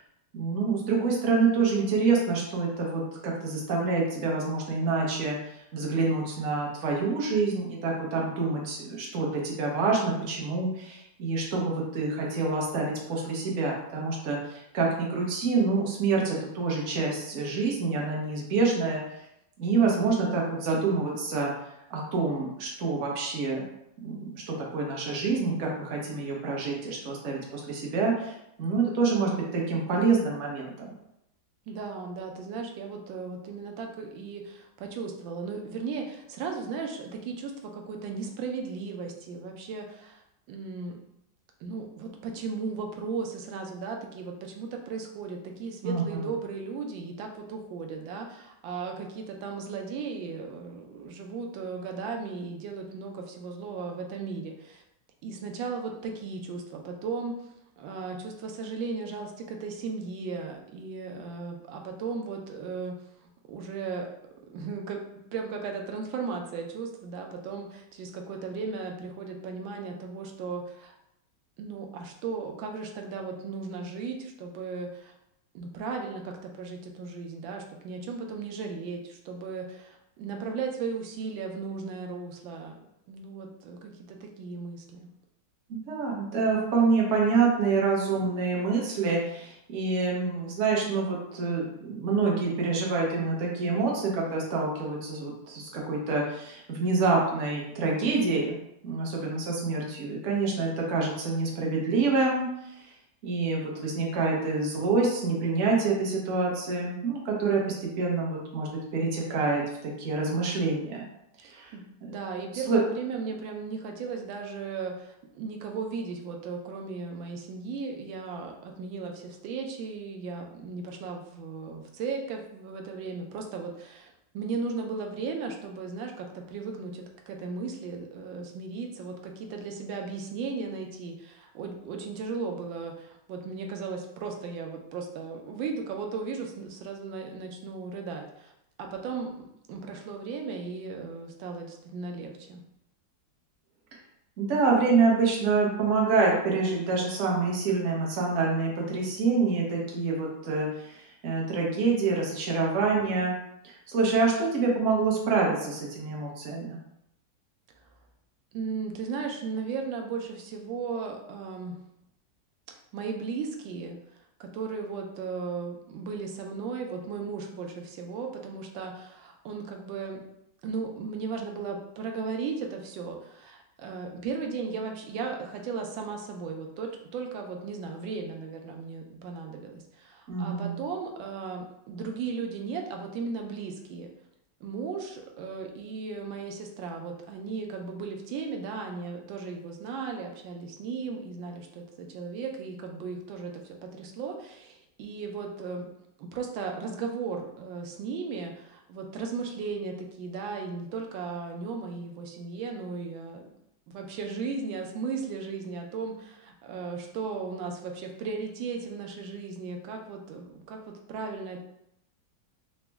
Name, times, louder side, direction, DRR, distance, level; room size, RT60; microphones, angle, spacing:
voice 1, 0.3-5.4 5.7-19.0 19.6-21.5 21.9-23.7 24.0-28.3 28.6-30.9 45.8-46.3 85.7-98.6 98.8-102.5 103.2-111.0 111.5-111.7 112.0-112.1 112.7-112.8 144.4-153.4 153.6-156.8 180.3-180.8, right 4 dB, 55° right, -2 dB, 0.9 m, -27 dB
voice 2, 31.7-40.2 40.5-41.0 41.6-54.8 55.2-57.5 57.8-63.0 63.5-64.1 64.5-65.0 65.3-70.9 71.6-75.1 75.5-82.8 83.1-85.1 111.4-138.5 138.8-142.6 158.5-161.8 162.9-164.0 164.4-170.2 170.6-184.1 184.6-195.9 196.2-203.4 203.9-211.6, right 5 dB, 85° right, 3 dB, 1.3 m, -36 dB
4.0 x 2.1 x 3.3 m, 0.80 s
omnidirectional pair, 2.0 m